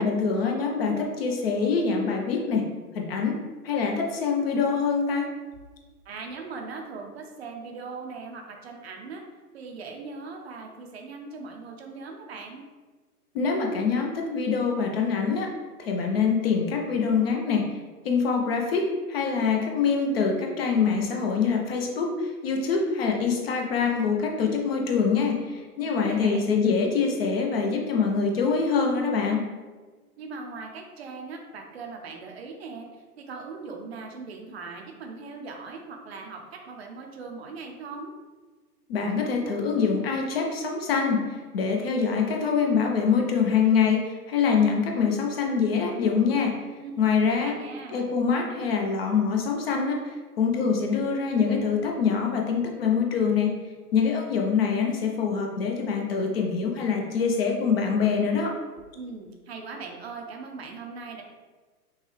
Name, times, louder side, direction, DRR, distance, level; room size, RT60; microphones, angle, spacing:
voice 1, 0.0-2.7 2.9-3.4 3.6-5.3 13.3-15.5 15.8-29.4 38.9-46.6 47.0-47.5 47.9-53.5 53.9-58.6, left 5 dB, 40° left, 1 dB, 0.6 m, -25 dB
voice 2, 6.1-9.2 9.5-12.6 25.8-26.5 30.2-38.1 46.8-46.9 47.3-48.0 58.9-61.2, right 4 dB, 40° right, 2 dB, 0.6 m, -40 dB
5.4 x 2.2 x 3.2 m, 1.3 s
hypercardioid pair, 130°, 47 cm